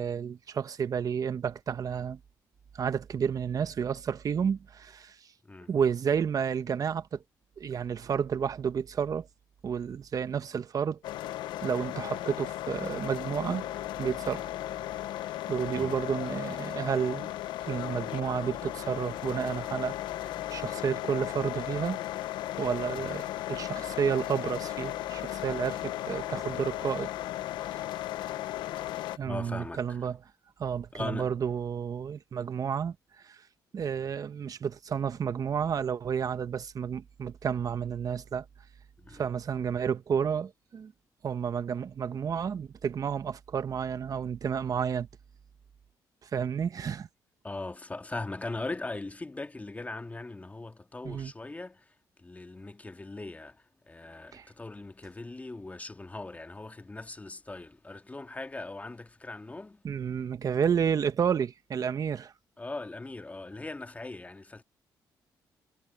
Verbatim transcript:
الشخص يبقى ليه امباكت على عدد كبير من الناس ويأثر فيهم، مم. وازاي الم- الجماعة بتت... يعني الفرد لوحده بيتصرف، وازاي نفس الفرد لو انت حطيته في مجموعة بيتصرف. وبيقول برضو ان هل المجموعة دي بتتصرف بناء على شخصية كل فرد فيها، ولا الشخصية الأبرز فيها، الشخصية اللي عرفت تاخد دور القائد. اه أم، فاهمك. بيتكلم بقى اه اه بيتكلم انا برضو المجموعة آه، مش بتتصنف مجموعة لو هي عدد بس مجم... متجمع من الناس، لا. فمثلا جماهير الكورة هم مجم... مجموعة بتجمعهم أفكار معينة أو انتماء معين. فاهمني؟ اه ف- فاهمك. انا قريت آه، الفيدباك اللي جالي عنه، يعني ان هو تطور مم. شويه للميكيافيلية. آه، التطور الميكيافيلي وشوبنهاور، يعني هو واخد نفس الستايل. قريت لهم حاجه او عندك فكره عنهم؟ مم، ميكافيلي الإيطالي الأمير. اه الامير، اه اللي هي النفعيه يعني الفلسفه.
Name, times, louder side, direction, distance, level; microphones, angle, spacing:
voice 1, 0.0-2.2 2.7-5.2 5.7-7.2 7.6-9.3 9.6-11.0 11.6-13.7 14.0-14.5 15.5-17.3 17.6-19.9 20.5-22.0 22.6-27.1 29.1-30.2 30.6-32.9 33.2-33.4 33.7-38.4 39.1-40.9 41.2-45.1 46.2-47.1 51.0-51.3 54.3-54.5 59.8-62.3, right 7 dB, 50° right, 1.1 m, -31 dB
sound 1, 11.0-29.2, left 14 dB, 90° left, 0.8 m, -36 dB
voice 2, 29.2-30.0 30.9-31.3 39.0-39.2 47.4-59.8 62.6-64.6, left 2 dB, 20° left, 1.9 m, -40 dB
cardioid pair, 80°, 8 cm